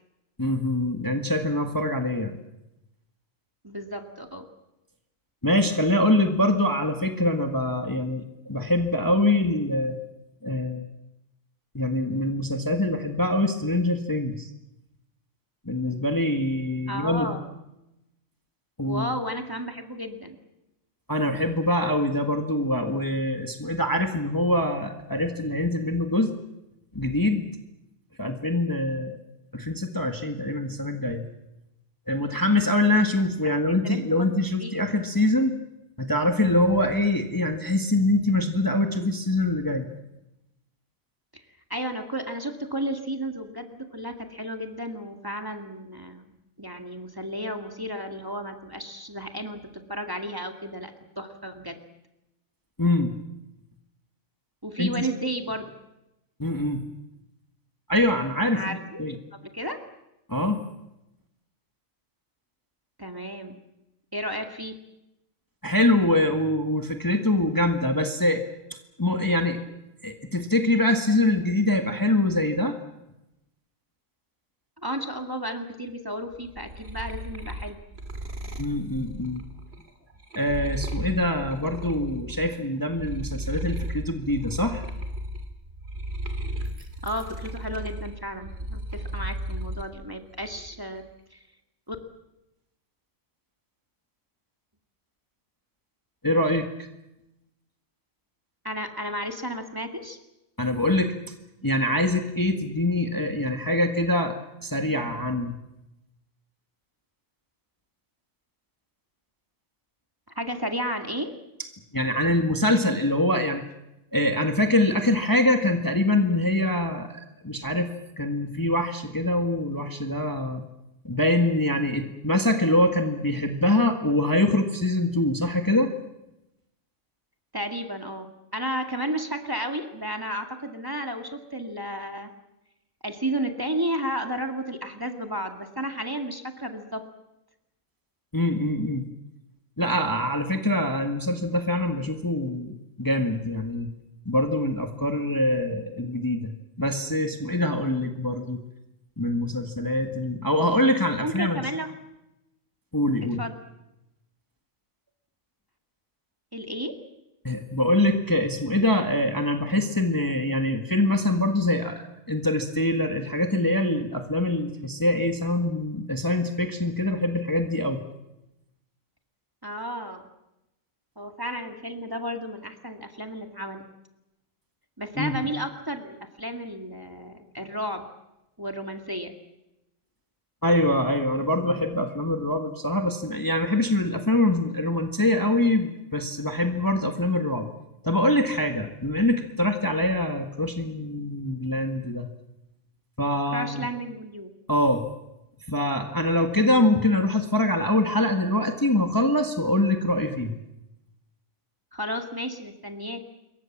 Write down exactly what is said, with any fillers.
مهم. يعني انت شايف ان انا اتفرج عليه يعني. بالظبط اه. ماشي، خليني اقول لك برضو على فكره، انا ب... يعني بحب قوي ال... آه، يعني من المسلسلات اللي بحبها قوي سترينجر ثينجز، بالنسبه لي جامد. اه واو، وانا كمان بحبه جدا. وانا بحبه بقى قوي ده برضو، و- واسمه ايه ده، عارف ان هو عرفت ان هينزل منه جزء جديد في ألفين آه، ألفين وستة وعشرين تقريبا السنه الجايه. متحمس قوي ان انا اشوفه يعني. لو انت لو انت شفتي اخر سيزون هتعرفي اللي هو ايه، يعني تحسي ان انت مشدوده قوي تشوفي السيزون اللي جاي. ايوه، انا كل انا شفت كل السيزونز وبجد كلها كانت حلوه جدا وفعلا آه، يعني مسليه ومثيره، اللي هو ما تبقاش زهقان وانت بتتفرج عليها او كده، لا كانت تحفه بجد. امم. وفي انت ش- وينزداي برضو. امم. ايوه انا عارف عارفه Wednesday. شفته قبل كده. اه. تمام. ايه رايك فيه؟ حلو و- و- وفكرته جامده، بس م- يعني تفتكري بقى السيزون الجديد هيبقى حلو زي ده؟ اه ان شاء الله، بقالهم كتير بيصوروا فيه فاكيد بقى لازم يبقى حلو. امم. آه اسمه ايه ده برضو، شايف ان ده من المسلسلات اللي فكرته جديده صح؟ اه فكرته حلوه جدا فعلا، أنا متفقه معاك في الموضوع ده، ما يبقاش ايه رايك؟ انا انا معلش انا ما سمعتش. انا بقول لك، يعني عايزك ايه تديني آه، يعني حاجه كده سريعه عنه. حاجه سريعه عن ايه؟ يعني عن المسلسل اللي هو يعني، آه، انا فاكر اخر حاجه كان تقريبا هي، مش عارف، كان في وحش كده والوحش ده باين يعني اتمسك، اللي هو كان بيحبها وهيخرج في سيزون اتنين صح كده؟ تقريبا اه، انا كمان مش فاكره قوي، ب- انا اعتقد ان انا لو شفت ال- السيزون التاني هقدر اربط الاحداث ببعض، بس انا حاليا مش فاكره بالظبط. امم. لا على فكرة المسلسل ده فعلا بشوفه جامد يعني، برضو من الأفكار آه، الجديدة. بس اسمه إيه ده، هقول لك برضو من المسلسلات ال- أو هقول لك عن ممكن الأفلام. أنا كمان ش- لو قولي قولي. اتفضل. الايه؟ بقول لك اسمه إيه ده، آه، أنا بحس إن يعني فيلم مثلا برضو زي انترستيلر، الحاجات اللي هي الأفلام اللي تحسيها إيه، ساوند ساينس فيكشن كده، بحب الحاجات دي أوي. اه هو فعلا الفيلم ده برضو من احسن الافلام اللي اتعملت، بس انا مم. بميل اكتر للافلام ال- الرعب والرومانسيه. ايوه ايوه، انا برضو بحب افلام الرعب بصراحه، بس يعني ما بحبش الافلام الرومانسيه قوي، بس بحب برضو افلام الرعب. طب اقول لك حاجه، بما انك اقترحتي عليا كروشنج لاند ده، ف كراش لاندنج اون يو. اه فانا لو كده ممكن اروح اتفرج على اول حلقه دلوقتي وهخلص واقول لك رايي فيها. خلاص ماشي، مستنياك.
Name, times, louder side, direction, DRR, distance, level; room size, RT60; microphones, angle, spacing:
voice 1, 0.4-2.4 5.4-10.0 10.4-10.9 11.7-14.5 15.6-17.3 18.8-19.1 21.1-26.3 26.9-27.5 28.2-29.2 29.5-31.2 32.1-35.5 36.0-39.9 52.8-53.1 54.8-55.1 56.4-56.9 57.9-59.1 60.3-60.6 65.6-68.4 69.0-69.6 70.0-72.7 78.6-79.4 80.3-84.8 96.2-96.7 100.6-101.1 101.6-104.3 104.6-105.6 111.9-113.6 114.1-117.9 118.2-120.6 121.0-125.9 138.3-139.1 139.8-143.9 144.2-148.6 149.2-151.6 152.9-153.4 157.4-168.0 175.1-175.4 180.6-187.7 188.0-192.3 193.2-193.9 194.7-195.0 195.7-200.5, left 1 dB, 15° left, 5 dB, 1.7 m, -24 dB
voice 2, 3.6-4.4 16.9-17.4 18.9-20.4 33.4-34.3 34.6-34.8 41.7-46.3 46.6-51.8 54.6-55.7 58.5-59.8 63.0-63.6 64.1-64.8 74.8-77.8 87.0-91.0 91.3-91.4 91.9-92.0 98.6-100.2 110.4-111.3 127.5-132.3 133.0-137.0 151.2-151.9 153.4-153.6 156.5-157.0 169.6-170.3 171.2-173.8 175.0-178.1 178.6-179.3 193.5-194.5 201.9-203.2, equal, 15° right, 5 dB, 2.1 m, -33 dB
sound 1, 76.3-82.6 82.9-89.9 90.3-91.0, right 1 dB, 50° right, 2.5 m, -35 dB
27.5 x 22.5 x 7.4 m, 0.90 s
omnidirectional pair, 1.4 m